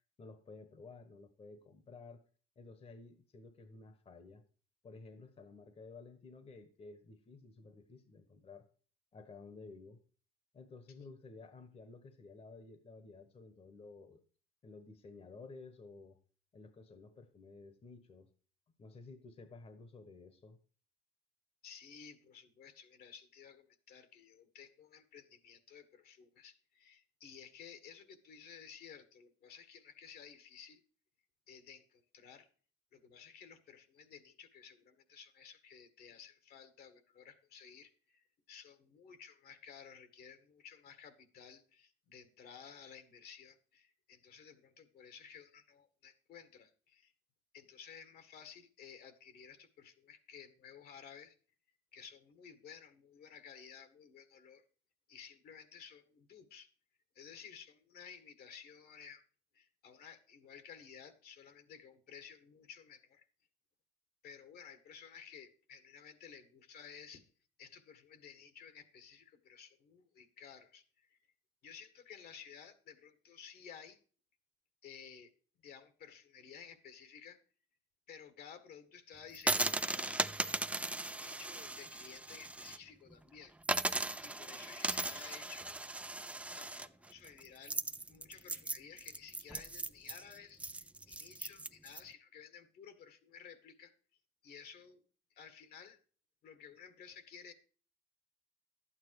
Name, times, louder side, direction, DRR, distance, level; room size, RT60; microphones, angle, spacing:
voice 1, 0.2-2.2 2.6-4.4 4.8-8.7 9.1-10.0 10.5-14.2 14.6-16.2 16.5-18.3 18.8-20.6, left 3 dB, 35° left, 10 dB, 1.3 m, -53 dB
voice 2, 21.6-30.8 31.5-32.5 32.9-47.1 47.5-51.3 51.7-54.6 55.1-56.7 57.1-59.2 59.5-63.3 64.2-67.3 67.6-71.2 71.6-74.0 74.8-75.3 75.6-77.4 78.1-83.5 84.2-85.8 86.5-87.8 88.1-93.9 94.4-95.0 95.3-96.0 96.4-97.5, left 7 dB, 65° left, 10 dB, 1.7 m, -55 dB
sound 1, 79.3-82.8 83.1-83.2 83.6-92.0, right 2 dB, 10° right, 0.4 m, -37 dB
11.5 x 8.7 x 4.7 m, 0.40 s
cardioid pair, 110°, 17 cm